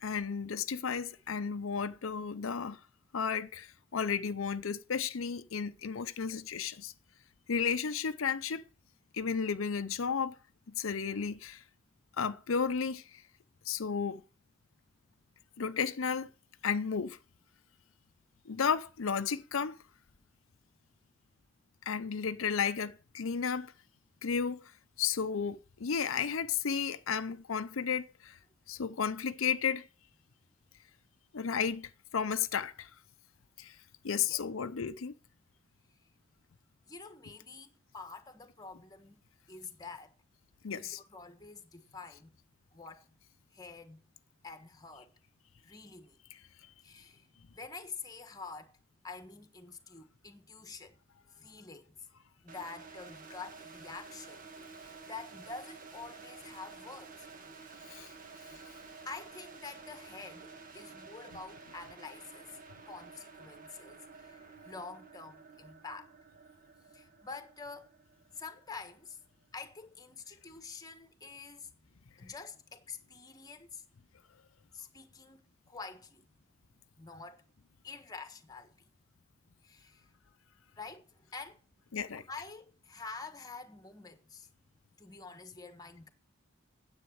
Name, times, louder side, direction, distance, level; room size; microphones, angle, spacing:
voice 1, 0.0-2.8 3.1-6.9 7.5-8.6 9.1-10.4 10.7-11.6 12.2-13.2 13.7-14.2 15.6-16.3 16.6-17.2 18.5-19.8 21.9-23.7 24.2-24.7 25.0-28.4 28.7-29.9 31.3-32.9 33.6-33.7 34.0-35.1 40.6-41.0 57.9-58.1 81.9-82.2, left 6 dB, 85° left, 0.6 m, -33 dB
voice 2, 36.9-37.7 37.9-39.2 39.5-40.1 40.7-42.3 42.7-43.2 43.5-44.0 44.4-45.1 45.6-46.2 46.8-47.3 47.5-48.8 49.0-51.0 51.3-52.1 52.4-57.3 58.3-58.6 59.0-62.6 62.9-66.1 66.9-67.9 68.3-69.2 69.5-71.7 72.2-73.8 74.7-75.4 75.7-76.2 77.0-77.4 77.8-78.9 79.6-80.1 80.8-81.6 82.3-84.5 85.0-86.1, left 4 dB, 20° left, 1.4 m, -47 dB
sound 1, 52.5-69.3, right 4 dB, 45° right, 1.5 m, -51 dB
9.6 x 8.1 x 7.7 m
head